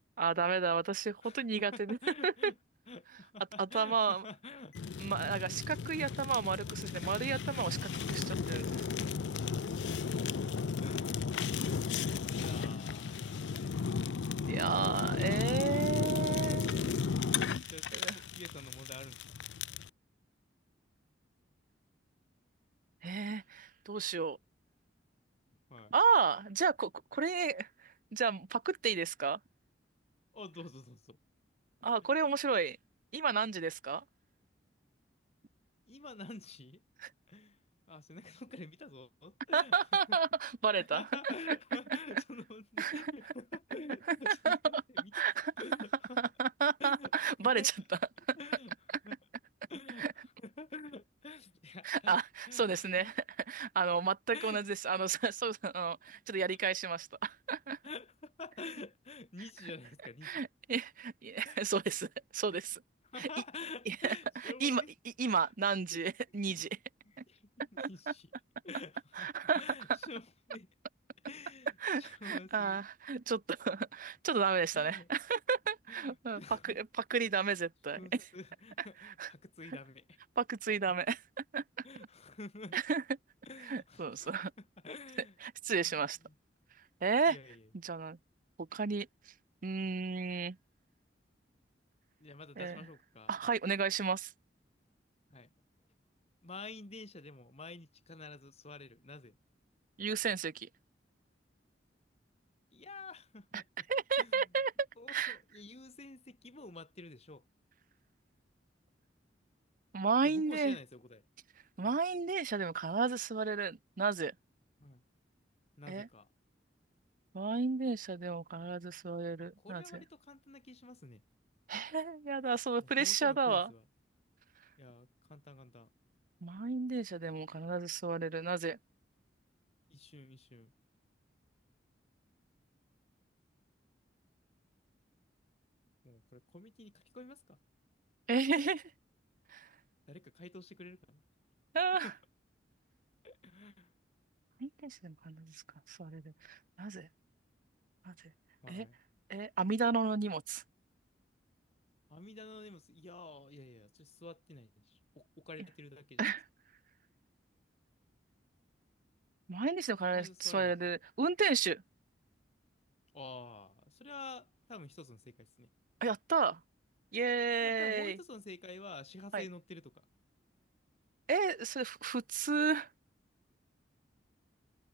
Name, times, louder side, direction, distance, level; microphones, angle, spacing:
voice 1, 0.2-2.0 2.2-2.5 3.6-4.2 5.0-7.8 8.1-8.9 14.5-17.4 17.9-18.1 23.0-24.4 25.9-27.7 28.1-29.4 31.8-32.8 33.1-34.0 39.5-41.6 42.8-43.0 44.1-44.8 45.1-45.5 46.2-47.7 48.3-48.4 50.0-50.1 51.8-57.8 60.2-62.8 63.2-63.3 63.9-64.2 64.4-64.8 65.2-66.7 67.8-67.9 69.2-69.6 71.8-78.0 79.2-79.3 80.4-81.2 81.5-81.6 82.7-83.0 83.7-84.5 85.7-86.2 87.0-87.4 87.8-88.2 88.7-89.1 89.6-90.6 92.6-92.8 93.3-94.3 100.0-100.7 103.5-103.6 103.9-104.7 105.1-105.4 109.9-110.8 111.8-114.3 115.9-116.1 117.3-119.8 121.7-123.7 126.4-128.8 138.3-138.8 139.5-139.7 141.7-142.1 144.6-145.5 145.9-146.2 146.5-147.1 148.1-148.2 148.7-148.9 149.3-150.6 156.2-156.4 159.5-161.8 166.0-166.6 167.1-168.2 169.3-169.4 171.3-172.9, right 5 dB, 50° right, 0.7 m, -32 dB
voice 2, 1.2-2.6 2.9-5.0 6.0-6.2 9.0-9.2 9.8-10.5 10.8-14.1 17.6-19.4 25.7-25.9 30.3-31.2 35.9-36.8 37.3-37.6 37.9-40.2 40.8-45.1 45.6-46.2 46.8-47.7 48.4-48.7 49.0-49.2 49.7-52.2 52.5-53.1 54.3-54.7 57.8-60.4 61.5-61.7 62.5-62.6 63.0-64.9 65.4-65.5 65.9-66.0 66.5-66.6 67.0-68.3 68.6-70.7 71.3-72.8 74.7-75.1 75.9-76.8 77.9-80.2 81.8-82.8 83.4-85.4 85.8-86.3 87.3-87.7 92.2-93.3 95.3-95.5 96.4-99.4 102.7-103.9 104.2-104.5 105.0-107.4 110.2-111.2 111.8-111.9 114.8-115.0 115.8-116.3 119.4-121.2 122.8-123.8 124.8-125.9 129.9-130.7 136.0-137.6 140.1-141.2 142.0-142.1 143.2-143.9 148.6-149.0 152.1-156.3 160.0-160.7 163.1-165.7 167.6-170.0, left 3 dB, 35° left, 2.5 m, -49 dB
Fire, 4.7-19.9, left 5 dB, 80° left, 0.4 m, -35 dB
head